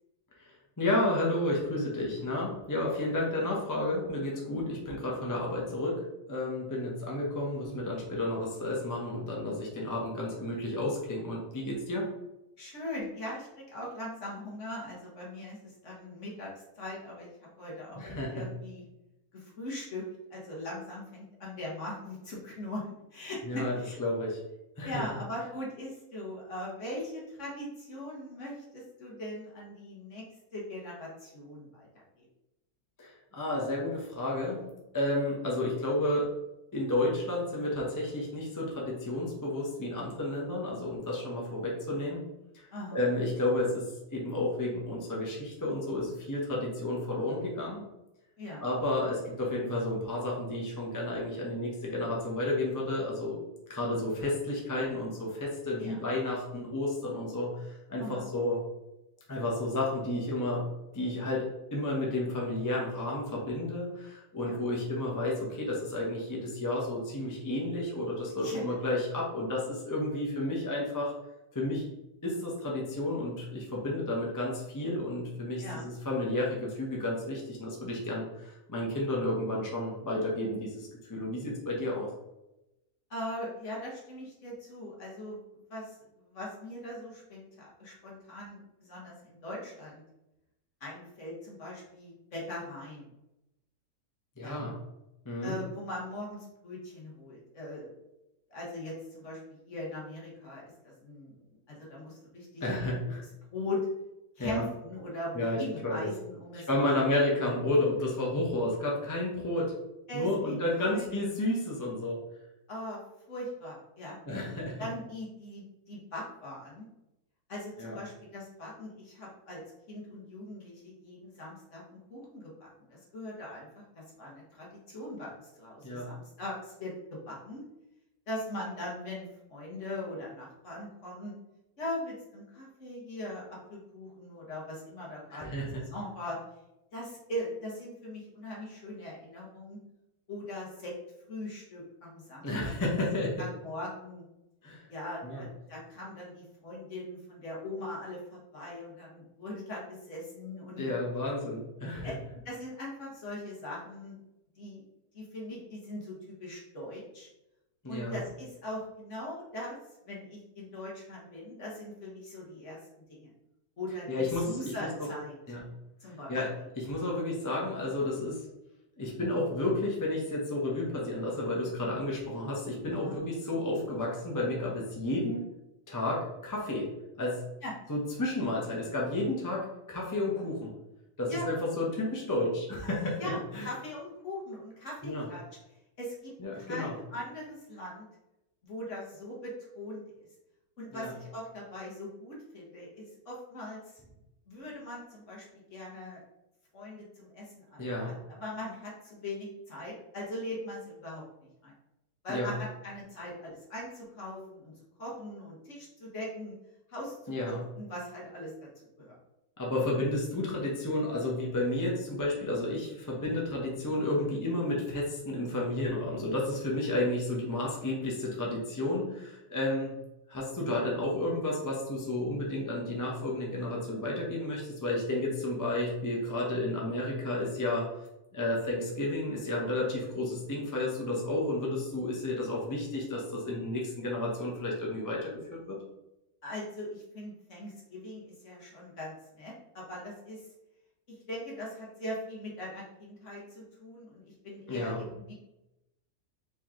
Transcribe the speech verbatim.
Ja, hallo, ich grüße dich, na? Ja, vielen Dank der Nachfrage. Mir geht's gut. Ich bin gerade von der Arbeit zurück, ähm, bin jetzt angekommen, muss mir dann später noch was zu essen machen und dann lasse ich den Abend ganz gemütlich ausklingen. Und wie geht's dir? Schön. Ja, ich kriege auch langsam Hunger. Also, bei mir ist es dann Mittagszeit, aber ich habe heute auch nicht irgendwie gefrühstückt. Also, langsam fängt an, der Magen zu knurren. Ja, das glaube ich. Ja, aber gut isst du. Äh, welche Tradition möchtest du denn an die nächste Generation weitergeben? Ah, sehr gute Frage. Ähm, also, ich glaube, in Deutschland sind wir tatsächlich nicht so traditionsbewusst wie in anderen Ländern, also, um das schon mal vorwegzunehmen. Aha, Ähm, ich glaube, es ist eben auch wegen unserer Geschichte und so ist viel Tradition verloren gegangen. ja. Aber es gibt auf jeden Fall so 'n paar Sachen, die ich schon gerne eigentlich an die nächste Generation weitergeben würde. Also, grade so Festlichkeiten und so Feste wie Ja. Weihnachten, Ostern und so. Einfach Aha. so einfach so Sachen, die ich immer die ich halt immer mit dem familiären Rahmen verbinde und Ja. wo ich immer weiß: „Okay, das ist eigentlich jedes Jahr so ziemlich ähnlich oder das läuft immer gleich ab.“ Und das ist irgendwie für mich einfach für mich ist das Tradition und ich verbinde damit ganz viel und für mich ist Ja. dieses familiäre Gefüge ganz wichtig und das würde ich gern meinen Kindern irgendwann schon weitergeben, dieses Gefühl. Und wie sieht's bei dir aus? Äh, ja, da stimme ich dir zu. Also, was was mir da so spenta spontan, besonders in Deutschland, einfällt, zum Beispiel Bäckereien, ja, Ja. Mhm. äh, wo man morgens Brötchen holt. Äh, also, jetzt zum Beispiel hier in Amerika ist das 'n also, da musst du richtig ums Brot Ja. kämpfen oder Ja, ich ich weiß. hinreißen, um Ich es war mal in warm zu Amerika im kriegen. Urlaub, das war Horror. Es gab kein Brot, Es nur und gibt dann ganz kein viel Süßes und so. oh, furchtbar, ja. Dann die die die Backwaren. Also, zum Ja. Beispiel das Backen. Ich habe als Kind und Jugendliche jeden Samstag 'n Kuchen gebacken. Das gehörte einfach das war 'ne Tradition bei uns zu Hause. Ja. Samstags wird gebacken, dass man dann, wenn Freunde oder Nachbarn kommen: „Ja, willst du 'n Kaffee? Hier, Apfelkuchen“, oder was immer da grade in Saison war. Das äh, das sind für mich unheimlich schöne Erinnerungen. Oder Sektfrühstück am Samstag Samstagmorgen. Ja, da Ja. da kamen dann die Freundinnen von der Oma alle vorbei und dann wurde da gesessen und Ja, Wahnsinn. äh, das sind einfach solche Sachen, die die finde ich die sind so typisch deutsch. Und Ja. das ist auch genau das, wenn ich in Deutschland bin, das sind für mich so die ersten Dinge. Oder Ja, die ich muss ich muss auch Susa-Zeit ja. zum Ja, Beispiel. ich muss auch wirklich sagen, also, das ist ich bin auch wirklich, wenn ich's jetzt so Revue passieren lasse, weil du's grade angesprochen hast, ich bin auch Aha. wirklich so aufgewachsen, bei mir gab es jeden Tag Kaffee als Ja. so Zwischenmahlzeit. Es gab jeden Tag Kaffee und Kuchen. Das ist Ja. einfach so typisch deutsch. Ja, Kaffee und Kuchen und Ja. Kaffeeklatsch. Es gibt Ja, kein genau. anderes Land, wo das so betont ist. Und was Ja. ich auch dabei so gut finde, ist oftmals würde man zum Beispiel gerne Freunde zum Essen Ja. einladen, aber man hat zu wenig Zeit, also lädt man sie überhaupt nicht ein. Weil man Ja. hat keine Zeit, alles einzukaufen und zu kochen und Tisch zu decken, Haus zu Ja. putzen, was halt alles dazugehört. Aber verbindest du Tradition also, wie bei mir jetzt zum Beispiel also, ich verbinde Tradition irgendwie immer mit Festen im Familienrahmen. So, das ist für mich eigentlich so die maßgeblichste Tradition. Ähm, hast du da denn auch irgendwas, was du so unbedingt an die nachfolgende Generation weitergeben möchtest? Weil ich denke jetzt zum Beispiel grade in Amerika ist ja, äh, Thanksgiving ist ja 'n relativ großes Ding. Feierst du das auch und würdest du ist dir das auch wichtig, dass das in den nächsten Generationen vielleicht irgendwie weitergeführt wird? Also, ich finde, Thanksgiving ist ja schon ganz nett, aber das ist ich denke, das hat sehr viel mit deiner Kindheit zu tun und ich bin eher Ja. irgendwie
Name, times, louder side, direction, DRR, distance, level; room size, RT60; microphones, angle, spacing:
voice 1, 0.4-12.1 18.0-18.5 23.4-24.4 24.8-25.1 33.0-34.7 34.9-36.3 36.7-42.2 42.5-47.8 48.6-53.4 53.7-58.6 59.3-60.7 60.9-71.1 71.5-71.9 72.2-82.1 94.4-94.7 95.2-95.6 102.6-103.2 104.4-104.6 105.3-106.1 106.7-109.7 110.1-112.2 114.3-114.8 117.8-118.0 125.8-126.1 135.3-135.8 142.4-143.4 144.6-144.9 145.2-145.4 150.8-152.1 157.8-158.2 164.1-165.1 165.5-165.6 166.3-168.4 169.0-175.4 175.9-176.9 177.2-177.4 177.9-180.7 181.2-183.2 183.5-183.7 185.0-185.3 186.4-186.9 190.9-191.1 197.8-198.1 202.3-202.5 207.3-207.6 209.6-219.9 220.3-227.9 228.3-235.8 244.7-245.0, left 1 dB, 20° left, -3 dB, 0.6 m, -31 dB
voice 2, 12.6-18.8 19.3-20.0 20.3-24.0 24.8-30.2 30.5-32.3 42.7-43.0 48.4-48.7 55.8-56.0 58.0-58.2 64.4-64.6 68.4-68.7 75.6-75.9 83.1-90.0 90.8-93.1 94.4-94.6 95.4-97.9 98.5-103.1 103.5-103.8 104.4-107.0 110.1-110.6 110.8-111.1 112.7-113.0 113.3-114.2 114.8-116.9 117.5-119.6 119.9-127.6 128.3-131.3 131.8-136.4 136.9-139.8 140.3-140.9 141.3-142.7 143.0-144.2 144.9-150.9 152.0-152.1 152.4-154.2 154.6-154.8 155.1-157.3 157.9-159.8 160.0-162.8 163.1-163.3 163.8-165.4 166.0-166.4 167.0-167.1 172.9-173.2 177.6-177.7 181.3-181.5 183.2-185.4 186.0-188.1 188.6-190.3 190.8-194.0 194.5-196.2 196.7-201.2 201.6-201.7 202.2-204.7 205.0-206.5 206.9-208.5 209.0-209.2 236.4-240.5 241.1-245.3, left 1 dB, 50° left, -4 dB, 1.6 m, -41 dB
4.6 x 3.1 x 3.6 m, 0.91 s
omnidirectional pair, 1.7 m